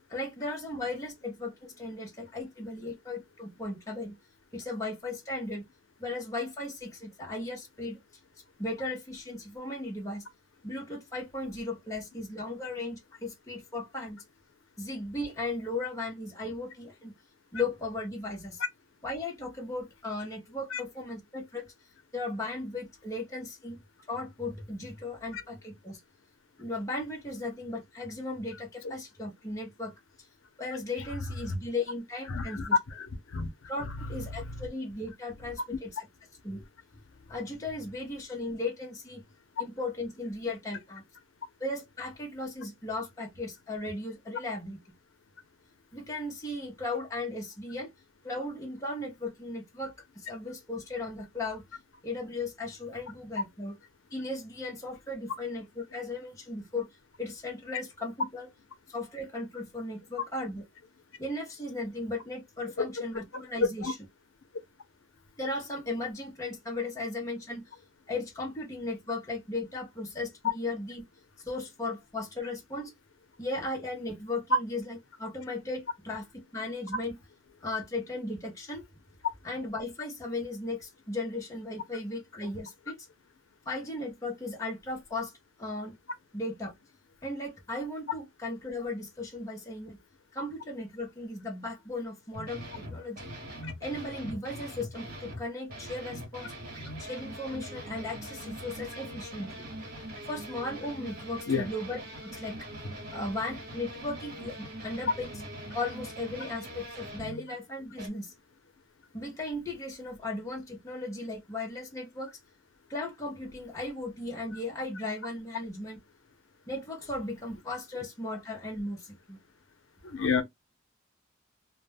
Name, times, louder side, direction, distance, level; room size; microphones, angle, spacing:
voice 1, 0.1-4.2 4.5-5.6 6.0-8.0 8.6-10.2 10.6-14.2 14.8-17.1 17.5-18.6 19.0-21.7 22.1-23.8 24.1-26.0 26.6-29.9 30.2-30.3 30.6-33.0 33.7-36.1 36.4-36.6 37.3-39.2 39.6-41.0 41.6-44.8 45.9-47.9 48.2-51.6 52.0-53.8 54.1-56.9 57.2-58.5 58.9-60.6 61.2-64.1 65.4-67.8 68.1-71.0 71.4-72.9 73.4-77.2 77.6-78.9 79.4-83.1 83.7-85.3 85.6-86.0 86.3-86.7 87.2-90.0 90.3-93.3 93.8-96.5 97.0-99.7 100.3-102.6 103.1-105.4 105.7-108.3 109.1-112.4 112.9-116.0 116.7-119.4, left 2 dB, 15° left, 0.7 m, -36 dB
voice 2, 63.6-63.9 101.5-101.7 120.0-120.4, left 4 dB, 85° left, 0.6 m, -27 dB
sound 1, 92.3-95.4 95.7-107.5 108.0-108.1, right 1 dB, 50° right, 1.1 m, -42 dB
2.1 x 2.1 x 3.3 m
head